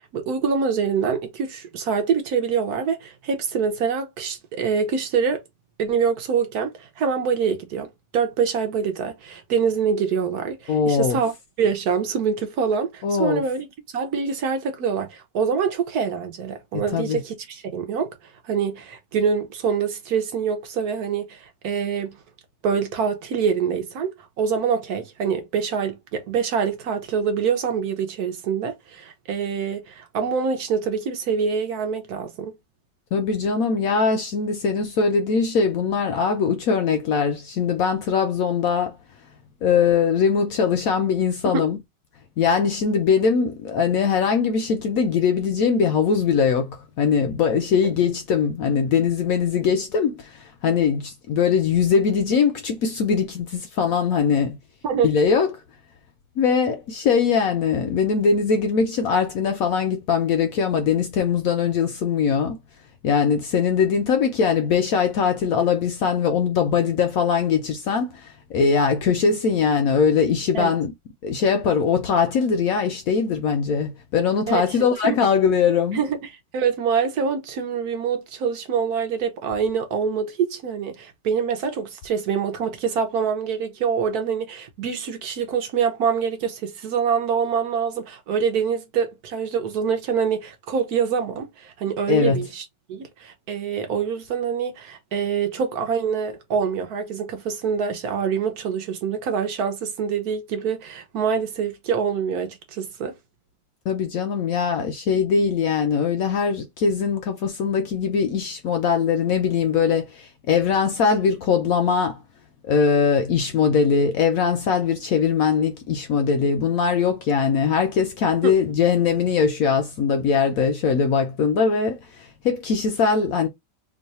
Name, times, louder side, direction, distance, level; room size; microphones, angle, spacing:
voice 1, 0.1-5.4 5.8-11.3 11.6-13.7 13.9-18.1 18.5-22.1 22.6-32.6 41.5-41.7 54.8-55.1 70.5-70.7 74.5-74.6 75.0-75.2 75.9-76.2 76.5-103.2 118.4-118.6, right 6 dB, 65° right, 1.2 m, -25 dB
voice 2, 10.7-11.2 13.0-13.5 16.7-17.2 33.1-39.0 39.6-41.8 42.4-54.6 55.0-55.6 56.4-62.6 63.0-70.9 71.2-76.0 92.1-92.5 103.9-112.2 112.6-123.5, left 6 dB, 70° left, 0.9 m, -21 dB
3.1 x 2.4 x 4.0 m
omnidirectional pair, 1.9 m